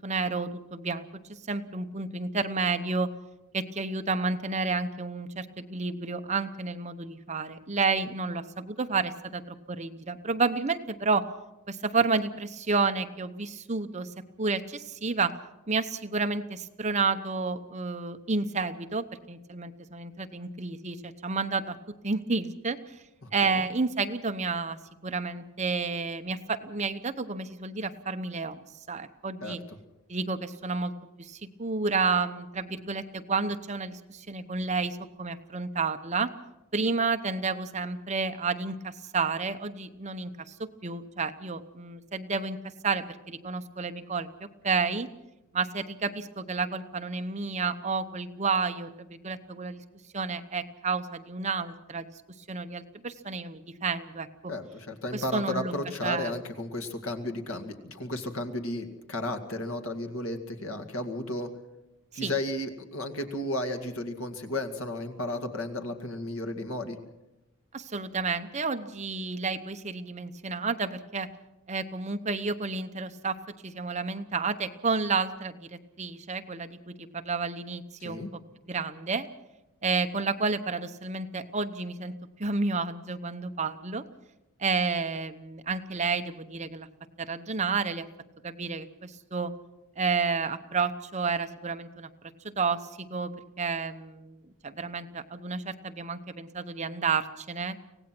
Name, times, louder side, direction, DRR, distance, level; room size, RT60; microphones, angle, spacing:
voice 1, 0.0-3.1 3.5-11.3 11.7-14.1 14.4-15.3 15.7-21.8 22.0-22.8 23.3-24.8 25.0-28.6 28.9-29.6 30.1-30.9 31.2-36.3 36.7-42.6 42.8-44.3 44.6-45.1 45.5-49.8 50.1-52.1 52.5-54.3 55.1-55.7 56.0-56.3 62.2-62.3 67.7-71.3 71.7-73.4 73.6-78.2 78.7-79.3 79.8-84.0 84.6-86.9 87.2-88.1 88.4-89.5 90.0-92.1 92.4-94.4 94.6-97.8, right 4 dB, 30° right, 9 dB, 0.9 m, -30 dB
voice 2, 23.2-23.6 29.4-29.8 54.5-61.5 62.1-67.0 78.0-78.3, left 1 dB, 70° left, 6 dB, 2.2 m, -34 dB
25.0 x 17.5 x 6.1 m, 0.96 s
head